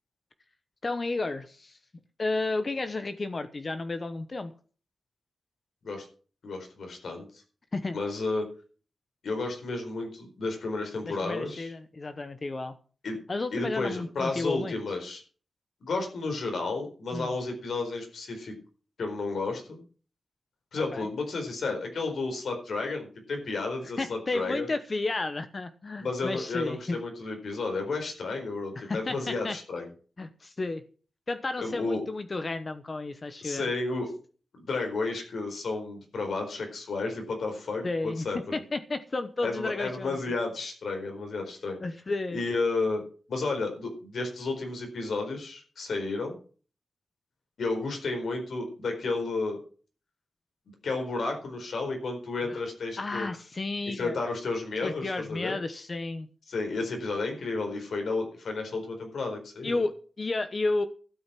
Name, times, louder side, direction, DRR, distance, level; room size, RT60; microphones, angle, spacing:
voice 1, 0.8-1.8 2.2-4.5 7.7-8.0 11.1-12.7 13.3-14.8 17.1-17.3 20.9-21.0 24.0-27.0 28.8-29.6 30.2-30.8 31.3-33.7 37.8-38.3 38.5-40.2 41.8-42.4 52.5-52.6 53.0-54.1 54.8-56.3 59.6-60.9, left 3 dB, 35° left, 9 dB, 0.9 m, -32 dB
voice 2, 6.4-7.4 7.9-8.5 9.2-11.7 13.0-13.2 13.5-15.2 15.8-18.6 19.0-19.8 20.7-24.7 26.0-29.9 31.6-32.0 33.4-34.1 34.5-38.5 39.4-41.8 42.3-43.0 43.3-46.4 47.6-49.6 50.8-53.3 53.8-55.6 56.5-59.8, left 3 dB, 80° left, 3 dB, 4.5 m, -32 dB
12.5 x 8.8 x 6.0 m, 0.39 s
wide cardioid pair, 155°, 0 cm